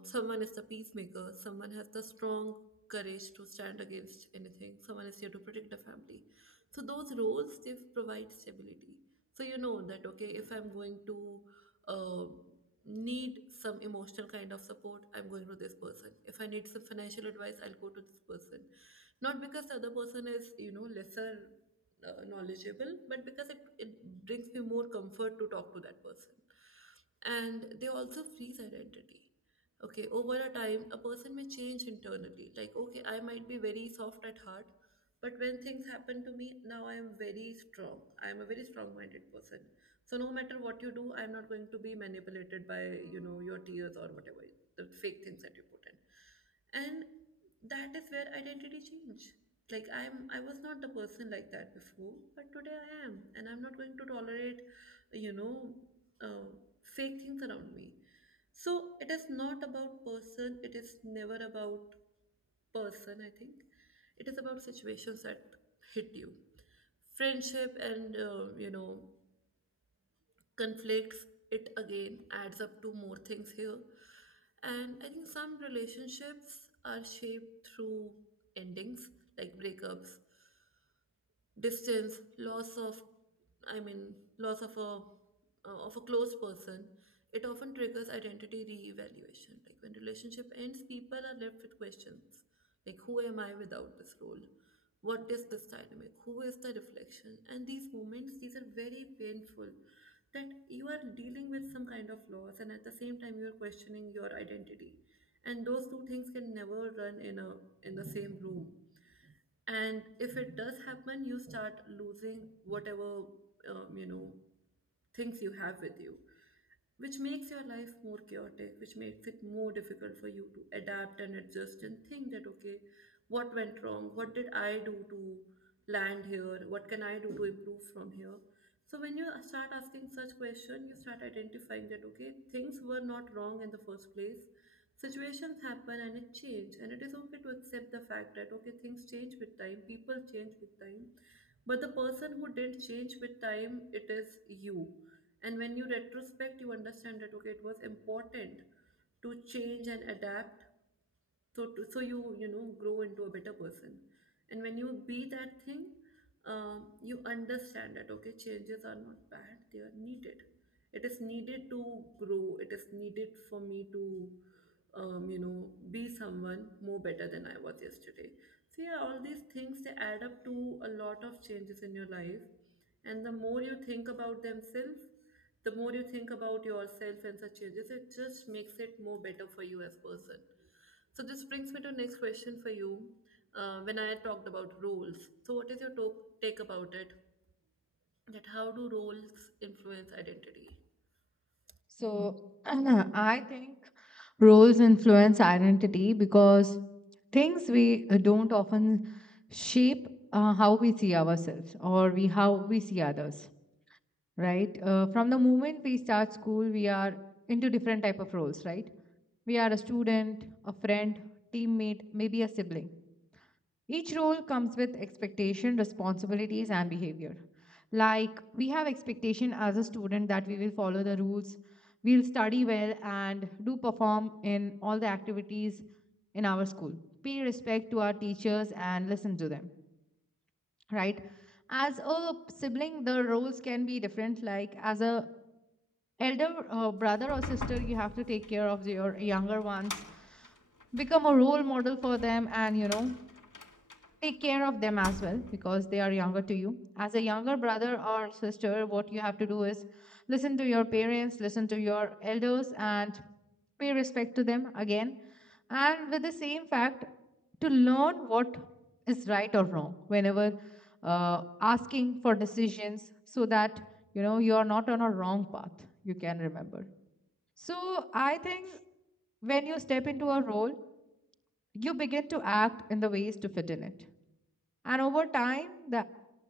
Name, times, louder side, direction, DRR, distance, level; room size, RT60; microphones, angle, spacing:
voice 1, 0.0-2.6 2.9-9.0 9.4-12.6 12.8-18.0 18.3-21.5 22.0-26.2 26.5-29.2 29.8-34.6 35.2-44.5 44.8-46.4 46.7-47.1 47.6-49.3 49.7-55.7 56.2-56.6 56.8-61.8 62.7-65.4 65.8-66.4 66.7-66.8 67.2-69.0 70.6-71.2 71.5-78.2 78.6-79.1 79.4-80.5 81.6-83.0 83.6-85.1 85.6-91.5 91.8-92.2 92.9-94.5 95.0-104.9 105.4-108.7 109.0-109.3 109.7-113.3 113.6-114.4 115.1-116.5 117.0-125.4 125.9-128.4 128.9-140.5 140.8-148.6 149.2-150.7 151.5-154.0 154.5-155.9 156.4-160.4 160.9-164.3 164.9-172.4 173.0-175.0 175.3-180.4 180.7-183.1 183.5-187.1 188.3-190.7, right 2 dB, 35° right, 12 dB, 1.3 m, -42 dB
voice 2, 192.0-192.3 192.6-193.7 194.1-196.8 197.3-200.0 200.3-203.5 204.4-207.2 207.5-208.8 209.5-210.4 210.6-211.1 211.5-212.9 213.9-217.4 217.9-218.3 218.5-221.4 222.0-225.7 226.3-227.0 227.2-229.6 230.9-231.1 231.7-235.2 236.2-239.9 240.9-243.1 244.2-249.8 250.0-253.1 253.8-255.1 255.7-256.9 257.6-258.6 259.1-260.5 261.0-263.0 263.3-263.7 264.1-265.7 266.0-266.9 267.6-268.8 269.4-270.8 271.7-273.9 274.8-276.0, left 1 dB, ahead, 6 dB, 1.2 m, -29 dB
sound 1, 237.1-241.2 241.8-244.5 244.9-245.6, left 2 dB, 55° left, 2.4 m, -42 dB
27.0 x 18.5 x 8.8 m, 0.95 s
wide cardioid pair, 55°, 37 cm